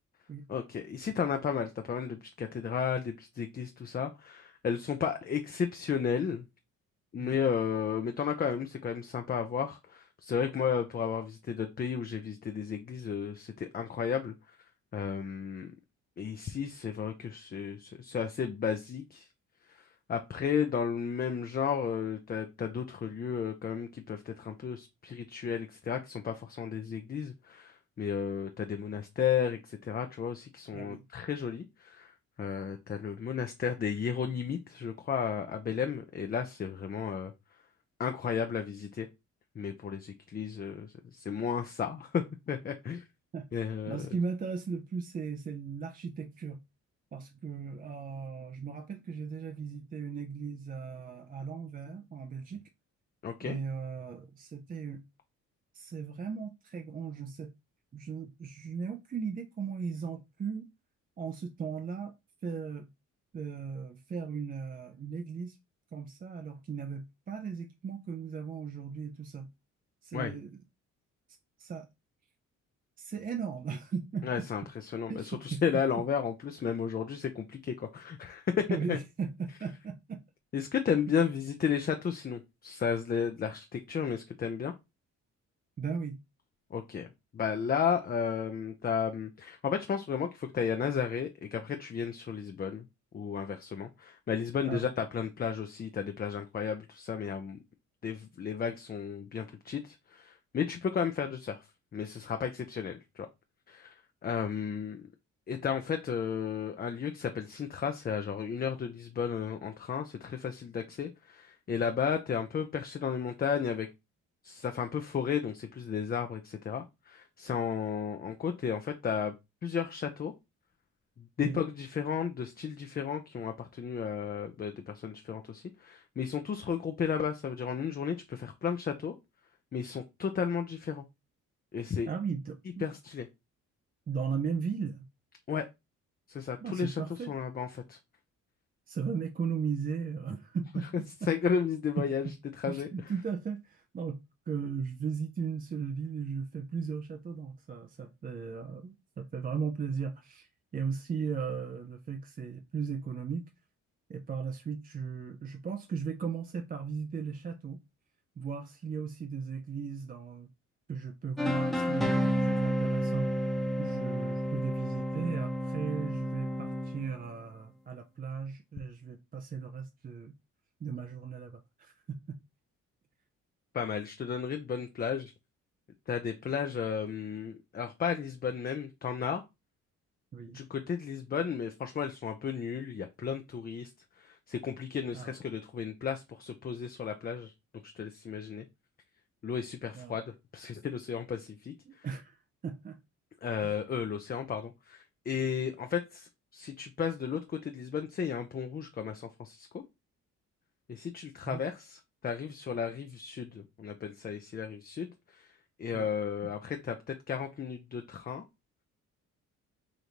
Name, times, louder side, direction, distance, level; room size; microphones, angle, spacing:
voice 1, 0.5-6.4 7.1-14.3 14.9-15.7 16.2-19.3 19.7-19.8 20.1-32.1 32.4-37.3 38.0-39.1 39.6-43.0 43.5-44.0 53.2-53.6 70.1-70.4 74.2-78.5 78.9-79.0 80.5-84.7 86.7-87.1 87.3-92.9 93.1-97.6 98.0-101.6 101.9-103.3 103.7-103.9 104.2-105.0 105.5-113.9 114.4-119.3 119.6-120.3 121.4-129.2 129.7-131.0 131.7-132.1 132.8-133.3 135.5-135.7 136.3-137.0 137.3-138.0 141.3-142.3 142.6-142.9 173.7-175.3 176.1-179.4 180.5-183.9 184.2-187.5 187.8-188.7 189.4-192.1 193.4-199.8 200.9-202.0 202.2-205.5 205.8-208.4, left 7 dB, 30° left, 0.5 m, -33 dB
voice 2, 30.7-31.1 43.3-46.6 47.1-52.7 53.4-55.0 55.7-57.5 57.9-60.7 61.2-62.1 62.4-62.9 63.3-65.6 65.9-69.5 70.0-70.6 71.6-71.9 73.0-74.5 75.1-75.6 76.0-76.1 78.7-80.2 85.8-86.2 94.7-94.9 121.4-121.6 132.1-132.9 134.1-135.1 136.6-137.3 138.9-141.3 142.0-142.3 142.7-144.2 144.5-153.4 154.1-157.8 158.4-160.5 160.9-163.3 163.8-170.3 170.8-172.4 180.3-180.6 185.1-185.3 189.9-190.2 191.9-192.4 192.6-193.0 193.6-193.7 201.5-201.6 205.9-206.1 206.4-206.5, right 6 dB, 30° right, 0.4 m, -37 dB
sound 1, 161.4-167.3, equal, ahead, 0.8 m, -31 dB
5.0 x 2.6 x 2.9 m
cardioid pair, 90°, 30 cm